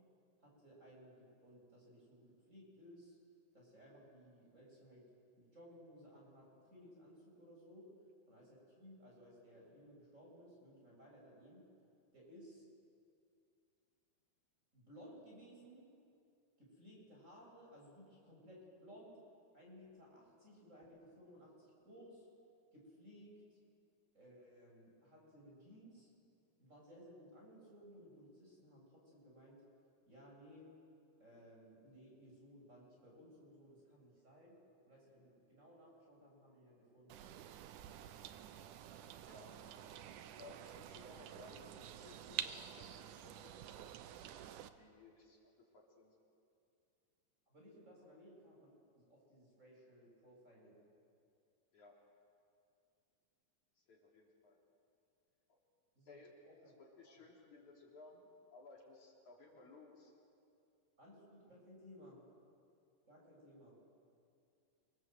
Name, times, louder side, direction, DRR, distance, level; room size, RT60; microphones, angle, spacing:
voice 1, 0.4-3.1 3.5-5.0 5.4-7.9 8.3-11.6 12.1-12.6 14.7-15.9 16.6-19.1 19.5-22.3 22.7-23.6 24.1-26.1 26.6-29.6 30.1-30.7 31.2-34.6 34.9-37.3 47.5-48.7 49.1-50.8 55.9-56.2 56.5-56.7 61.0-62.2 63.1-63.7, equal, 20° right, -3 dB, 8.1 m, -59 dB
sound 1, 37.1-44.7, right 10 dB, 75° right, 2.4 m, -49 dB
voice 2, 39.2-39.6 40.3-43.5 44.7-45.4 45.7-46.1 48.0-48.2 51.7-52.0 53.9-54.6 55.5-55.6 56.1-56.3 56.8-60.1, left 3 dB, 65° left, -2 dB, 4.9 m, -59 dB
29.5 x 25.5 x 7.8 m, 2.5 s
omnidirectional pair, 3.7 m